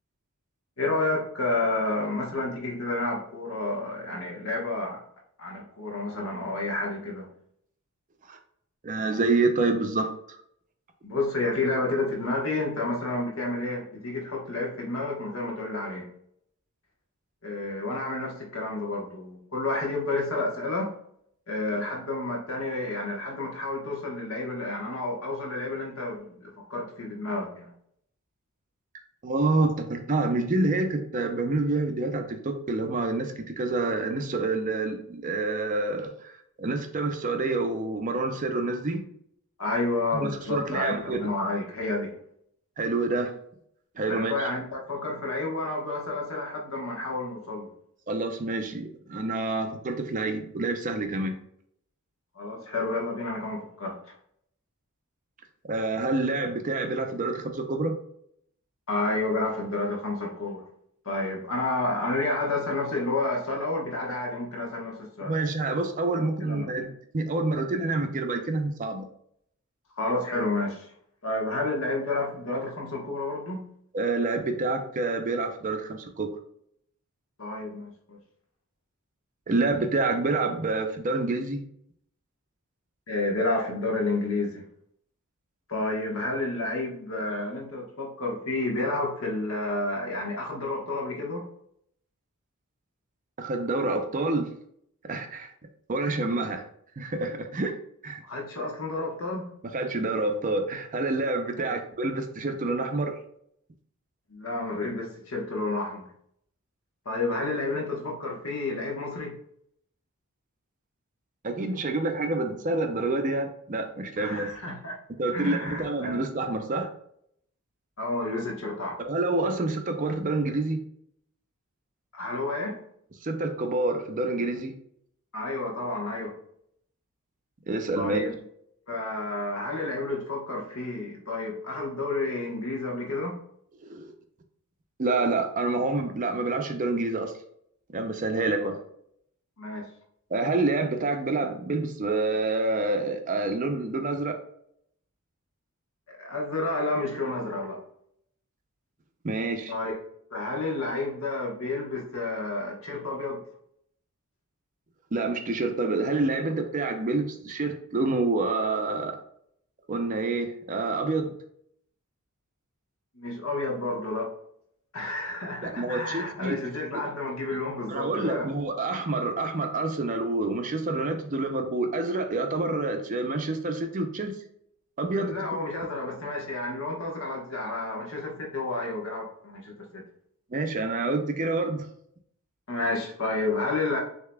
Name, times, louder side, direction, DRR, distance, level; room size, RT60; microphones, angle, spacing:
voice 1, 0.8-5.0 5.4-7.3 11.0-16.1 17.4-20.9 21.5-27.7 39.6-42.1 44.1-47.7 52.3-54.0 58.9-60.7 61.0-65.4 66.2-66.7 69.9-70.9 71.2-73.7 77.4-78.2 83.1-84.6 85.7-91.5 98.2-99.5 101.6-101.7 104.3-106.1 107.0-109.3 114.2-115.0 115.3-116.5 118.0-119.0 122.1-122.8 125.3-126.3 128.0-128.3 128.9-133.4 138.6-138.7 139.6-139.9 146.2-147.8 149.7-150.0 150.3-153.4 163.1-164.3 164.9-168.5 175.2-180.0 182.7-184.0, left 2 dB, 65° left, -1 dB, 1.2 m, -30 dB
voice 2, 8.8-10.4 29.2-39.0 40.1-41.3 42.8-43.3 44.0-44.5 48.1-51.4 55.6-58.0 65.2-69.1 73.9-76.3 79.5-81.6 93.4-94.5 95.0-95.5 95.9-96.6 97.0-97.7 98.0-98.2 99.6-103.1 111.4-114.6 115.2-116.9 119.0-120.8 123.2-124.7 127.7-128.2 133.8-134.1 135.0-137.3 137.9-138.8 140.3-144.4 149.2-149.7 155.1-159.2 159.9-161.3 165.6-166.7 167.9-174.4 175.0-175.4 180.5-181.8, right 2 dB, 35° right, 6 dB, 0.5 m, -27 dB
6.4 x 2.8 x 2.3 m, 0.69 s
head